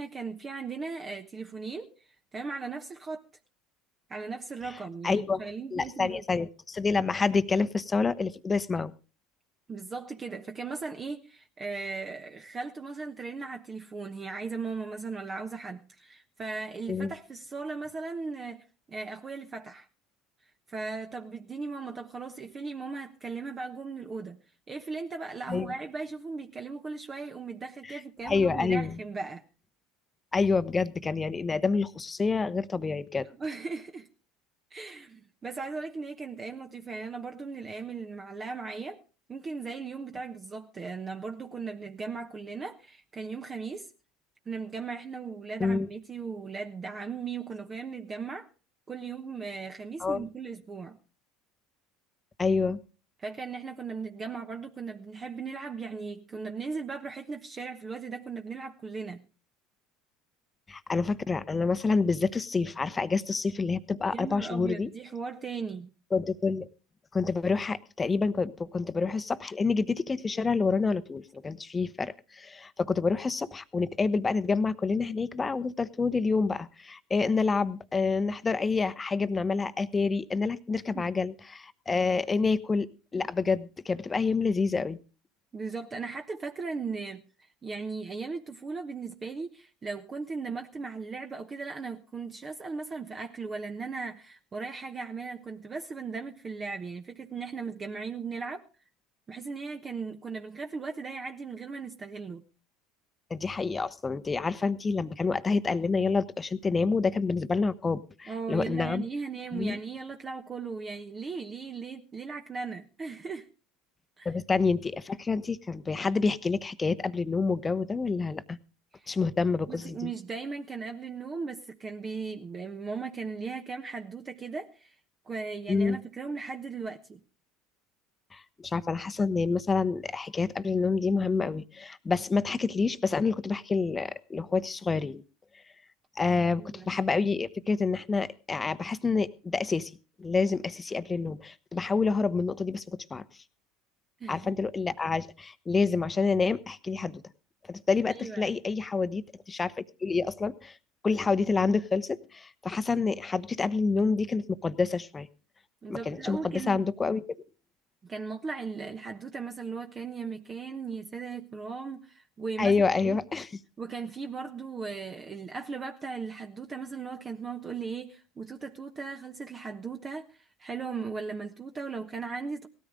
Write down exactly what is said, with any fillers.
كان في عندنا آه، تليفونين تمام على نفس الخط، على نفس الرقم، يعني ايوه، شغالين في لا نفس ثانيه ثانيه، المكان. تقصدي لما حد يتكلم في الصاله اللي في الاوضه يسمعه؟ بالظبط كده. فكان مثلا ايه، آه خالته مثلا ترن على التليفون، هي عايزه ماما مثلا ولا عاوزه حد، فاللي مم. فتح في الصاله مثلا آه آه، اخويا اللي فتح. فطب اديني ماما، طب خلاص اقفلي، ماما هتكلمها بقى جوه من الاوضه. اقفل انت بقى، لا هو ايوه قاعد بقى يشوفهم بيتكلموا كل شويه، يقوم متدخل كده في الكلام ايوه ويقعد ايوه يرخم بقى. ايوه، بجد كان يعني انعدام الخصوصيه غير طبيعي بجد. بس عايزه اقولك ان هي كانت ايام لطيفه، يعني انا برضو من الايام اللي معلقه معايا، يمكن زي اليوم بتاعك بالظبط. انا برضو كنا بنتجمع كلنا، كان يوم خميس، كنا بنتجمع احنا وولاد مم. عمتي وولاد عمي، وكنا كلنا بنتجمع كل يوم آه، خميس من اه كل اسبوع. ايوه فاكره ان احنا كنا بنتجمع برضو، كنا بنحب نلعب، يعني كنا بننزل بقى براحتنا في الشارع، في الوقت ده كنا بنلعب كلنا. انا فاكره، انا مثلا بالذات الصيف، عارفه اجازه الصيف اللي هي بتبقى يا اربع نهار شهور ابيض، دي، دي حوار تاني. كنت كل كنت بروح تقريبا، كنت كنت بروح الصبح لان جدتي كانت في الشارع اللي ورانا على طول، فما كانش فيه فرق. فكنت بروح الصبح ونتقابل بقى، نتجمع كلنا هناك بقى ونفضل طول اليوم بقى، آه، نلعب، آه، نحضر اي حاجه بنعملها، اتاري، نلعب، نركب عجل، آه، ناكل. لا بجد كانت بتبقى ايام لذيذه قوي. بالظبط. انا حتى فاكره ان يعني ايام الطفوله بالنسبه لي، لو كنت اندمجت مع اللعبه او كده، لا انا ما كنتش اسال مثلا في اكل، ولا ان انا ورايا حاجه اعملها، أنا كنت بس بندمج في اللعب. يعني فكره ان احنا متجمعين وبنلعب، بحس ان هي كان كنا بنخاف الوقت ده يعدي من غير ما نستغله. دي حقيقه اصلا، انت عارفه، انت لما كان وقتها يتقال لنا يلا عشان تناموا، ده كان بالنسبه لنا عقاب. اه لو يلا، يعني نعم. ايه هنام، ويعني ايه يلا اطلعوا كلوا، يعني ليه ليه ليه ليه العكننه؟ طب استني، انت فاكره انت كان حد بيحكي لك حكايات قبل النوم والجو ده ولا لا؟ كنتش مهتمه بالقصص بصي، دي؟ مش دايما كان قبل النوم، بس كان بي... ماما كان ليها كام حدوته كده، كو- يعني انا فاكراهم لحد دلوقتي. مش عارفه، انا حاسه ان مثلا حكايات قبل النوم دي مهمه قوي، بس ما اتحكتليش، بس انا اللي كنت بحكي ل- لاخواتي الصغيرين. آه كنت بحب قوي فكره ان احنا، آه، بحس ان ده اساسي، لازم اساسي قبل النوم. كنت بحاول اهرب من النقطه دي بس ما كنتش بعرف. عارفه انت، لو لا عج... لازم عشان انام احكي لي حدوته، فتبتدي بقى ايوه. تخلقي اي حواديت انت مش عارفه انت بتقولي ايه اصلا، كل الحواديت اللي عندك خلصت. فحاسه ان حدوته قبل النوم دي كانت مقدسه شويه، ما بالظبط. لا كانتش هو مقدسه كان عندكم قوي كده؟ كان مطلع ال- الحدوته مثلا اللي هو كان يا مكان يا ساده يا كرام، ومثلا ايوه ايه، ايوه وكان في برضو آه، القفله بقى بتاع الحدوته، مثلا اللي هو كانت ماما تقول لي ايه، وتوته توته خلصت الحدوته، حلوه ولا ملتوته، ولو كان عندي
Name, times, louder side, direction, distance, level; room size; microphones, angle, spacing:
voice 1, 0.0-1.9 2.3-3.3 4.1-6.2 9.7-19.9 20.7-24.4 24.7-29.4 33.4-34.1 34.7-39.0 39.3-43.9 44.5-48.5 48.9-51.0 53.2-59.2 64.1-65.9 80.9-81.1 85.5-98.6 99.3-102.4 108.3-113.5 114.2-114.3 118.9-119.1 119.7-125.0 125.2-127.2 136.6-136.9 144.2-144.6 148.1-148.5 155.8-156.8 158.0-163.2 163.8-172.7, right 4 dB, 30° right, 1.1 m, -37 dB
voice 2, 5.0-5.4 5.7-8.9 16.9-17.1 25.5-25.7 27.9-29.0 30.3-33.3 45.6-45.9 50.0-50.2 52.4-52.8 60.7-64.9 66.1-66.7 67.1-85.0 103.3-109.0 109.5-109.8 114.2-118.6 119.1-120.1 125.7-126.0 128.3-135.2 136.1-139.9 140.2-143.2 144.3-147.2 147.7-150.8 151.0-155.3 155.9-157.2 162.6-163.5, left 4 dB, 20° left, 1.0 m, -28 dB
18.0 x 13.5 x 3.8 m
hypercardioid pair, 80°, 0 cm